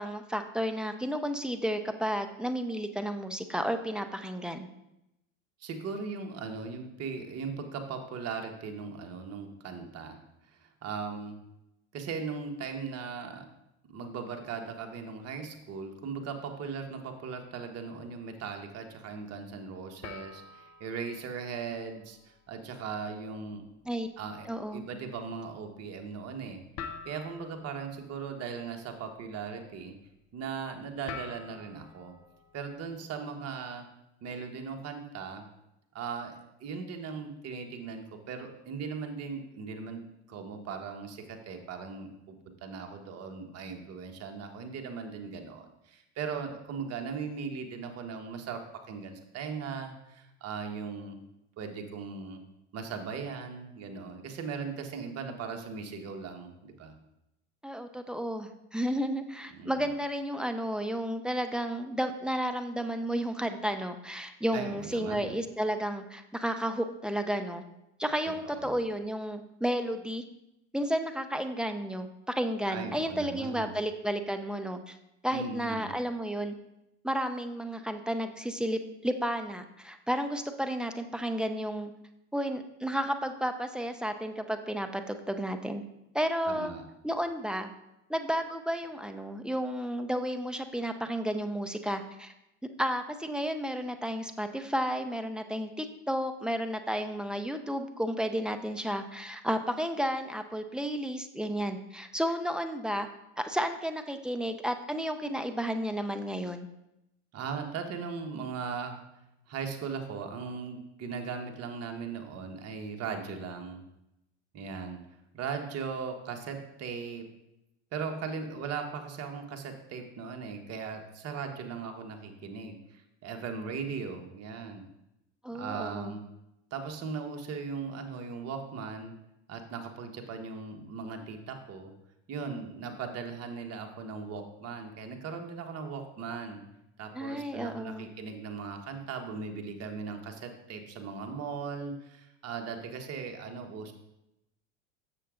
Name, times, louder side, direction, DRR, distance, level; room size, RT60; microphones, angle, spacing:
voice 1, 0.0-4.7 23.9-24.1 24.5-24.8 57.6-67.6 68.0-70.2 70.7-75.0 75.2-76.5 77.0-81.9 82.3-85.8 86.1-86.7 87.0-87.7 88.1-92.3 92.8-103.1 103.4-106.7 125.4-126.2 137.1-138.1, equal, ahead, 6 dB, 0.5 m, -32 dB
voice 2, 5.6-10.2 10.5-11.4 11.9-13.5 13.9-23.6 24.2-26.6 27.0-29.9 30.3-32.2 32.5-33.9 34.2-35.5 35.9-40.0 40.3-42.3 42.6-51.2 51.6-52.4 52.7-57.0 59.5-59.8 64.5-65.3 68.5-68.7 72.7-73.8 75.3-76.0 86.5-86.8 107.3-109.1 109.5-113.8 114.5-115.0 115.3-117.3 117.9-124.8 125.5-126.2 126.7-129.1 129.5-131.9 132.3-136.6 137.0-143.9, right 5 dB, 40° right, 4 dB, 1.3 m, -38 dB
sound 1, 14.8-16.3 16.7-17.1 17.6-17.7 20.0-33.0, left 6 dB, 40° left, 0.9 m, -50 dB
7.0 x 6.7 x 3.8 m, 0.86 s
hypercardioid pair, 95°, 37 cm